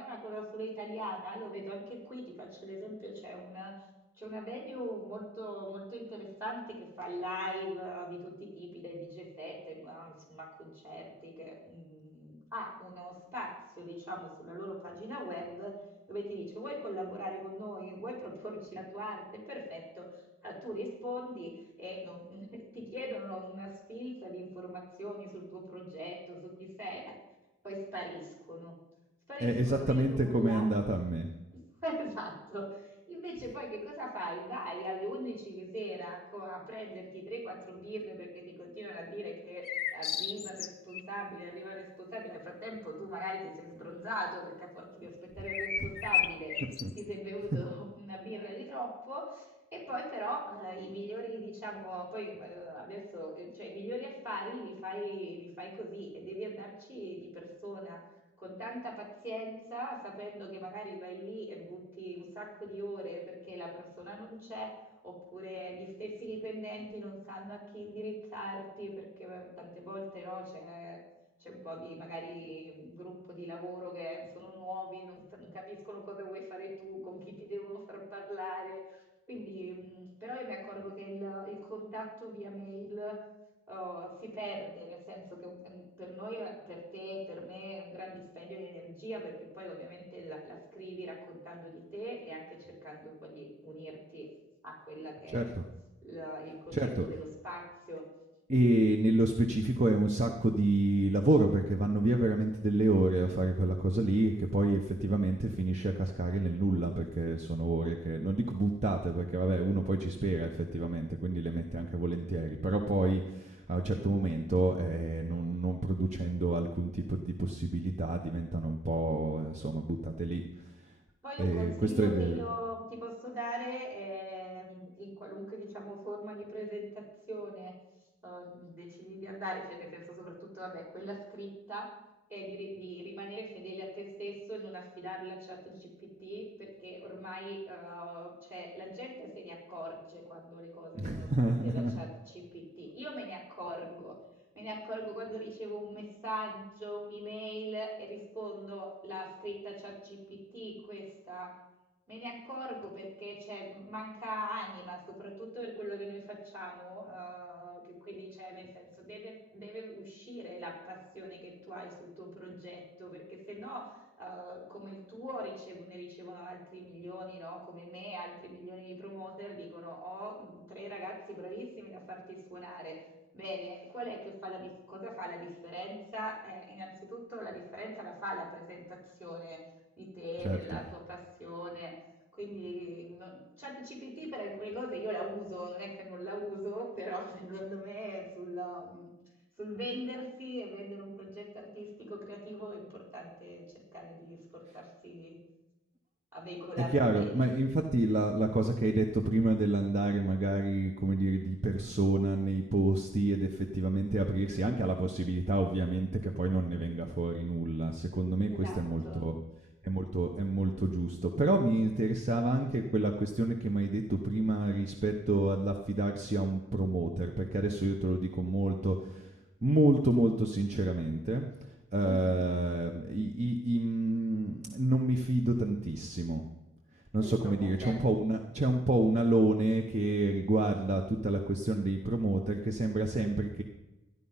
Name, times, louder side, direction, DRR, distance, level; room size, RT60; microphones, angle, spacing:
voice 1, 0.0-3.8 4.2-15.7 16.1-20.1 20.4-27.1 27.6-28.7 29.3-30.7 31.8-46.6 46.9-58.0 58.4-64.7 65.0-71.0 71.4-83.2 83.7-94.3 94.6-95.5 96.0-98.1 121.2-127.7 128.2-131.9 132.3-144.1 144.5-151.5 152.1-173.0 173.3-179.6 180.0-182.0 182.3-189.1 189.6-195.4 196.3-197.5 208.5-208.8 209.0-209.2 222.0-222.4 227.2-228.0, equal, 10° right, -2 dB, 4.7 m, -42 dB
voice 2, 29.4-31.3 45.8-45.9 46.8-46.9 95.3-95.6 96.7-97.1 98.5-120.7 121.4-122.4 141.0-142.0 180.4-180.6 196.9-209.4 209.8-219.3 219.6-226.4 227.1-233.6, right 2 dB, 35° right, 5 dB, 0.8 m, -29 dB
sound 1, 39.6-41.0 45.4-47.0, left 10 dB, 45° left, 0.8 m, -32 dB
14.0 x 11.0 x 5.6 m, 0.99 s
head